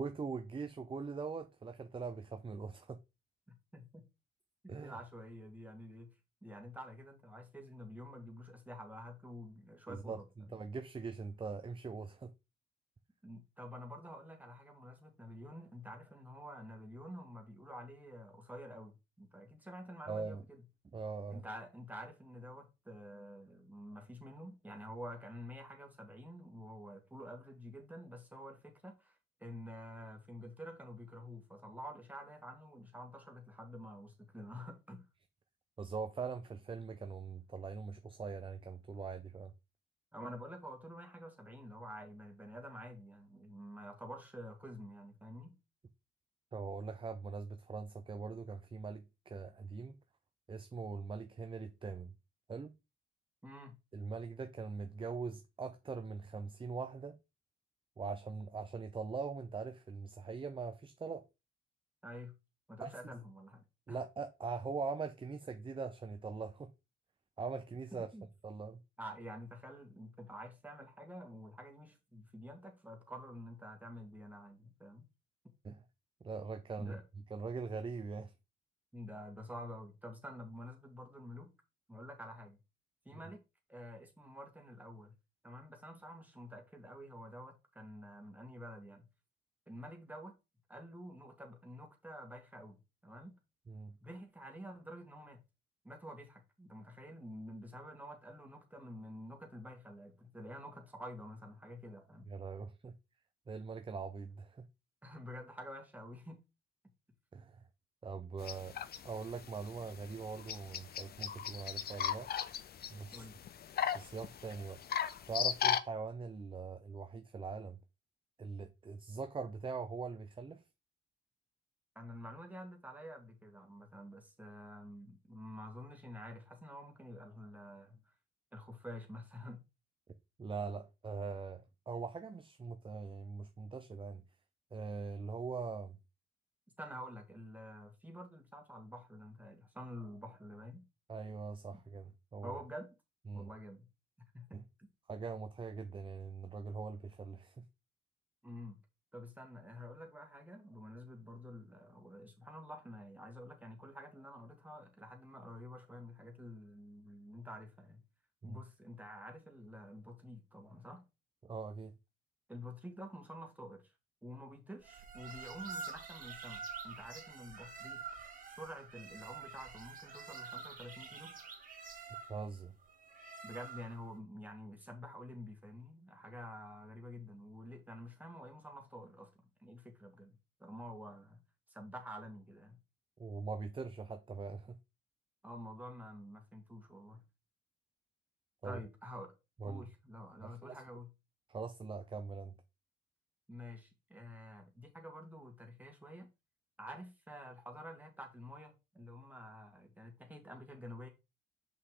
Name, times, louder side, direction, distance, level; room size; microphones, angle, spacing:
voice 1, 0.0-3.0 4.7-5.0 9.9-12.3 20.1-20.4 20.9-21.4 35.8-39.5 46.5-50.0 50.5-52.1 52.5-52.7 53.9-57.2 58.0-61.2 62.8-62.9 63.9-66.7 67.4-68.1 68.4-68.8 75.6-75.8 76.2-76.9 77.3-78.3 83.1-83.2 93.7-94.0 102.3-102.9 103.5-104.7 107.3-107.6 108.0-108.8 109.0-112.3 112.9-113.3 113.9-114.8 115.3-117.8 118.4-120.6 130.4-134.2 134.7-136.0 141.1-142.6 143.3-143.5 144.5-144.6 145.1-147.6 158.4-158.6 161.4-161.9 172.3-172.7 183.2-184.8 188.6-188.8 189.6-189.8 190.4-190.8 191.5-192.6, right 4 dB, 25° right, 0.7 m, -42 dB
voice 2, 3.5-4.1 4.6-6.1 6.4-10.3 13.2-20.6 21.3-35.1 40.1-45.6 53.4-53.8 62.0-62.3 62.7-64.0 67.9-68.3 69.0-75.1 76.8-77.0 78.9-81.5 81.9-82.6 83.0-83.4 83.7-85.1 85.4-89.1 89.7-90.3 90.7-93.4 94.0-95.4 95.8-102.3 105.0-106.4 113.1-113.4 122.0-128.1 128.5-129.6 136.8-140.8 142.4-142.9 143.3-143.9 144.3-144.9 148.4-148.8 149.1-158.0 158.4-161.0 162.5-163.9 164.2-171.4 173.4-181.4 181.7-182.8 185.4-187.2 188.6-189.3 189.6-191.1 193.5-196.3 196.8-201.1, equal, 10° right, 2.2 m, -49 dB
sound 1, 108.4-115.8, left 9 dB, 50° left, 0.7 m, -37 dB
Plaka Forest, 164.8-174.1, right 5 dB, 45° right, 2.6 m, -47 dB
6.1 x 5.5 x 3.7 m
cardioid pair, 90°, 20 cm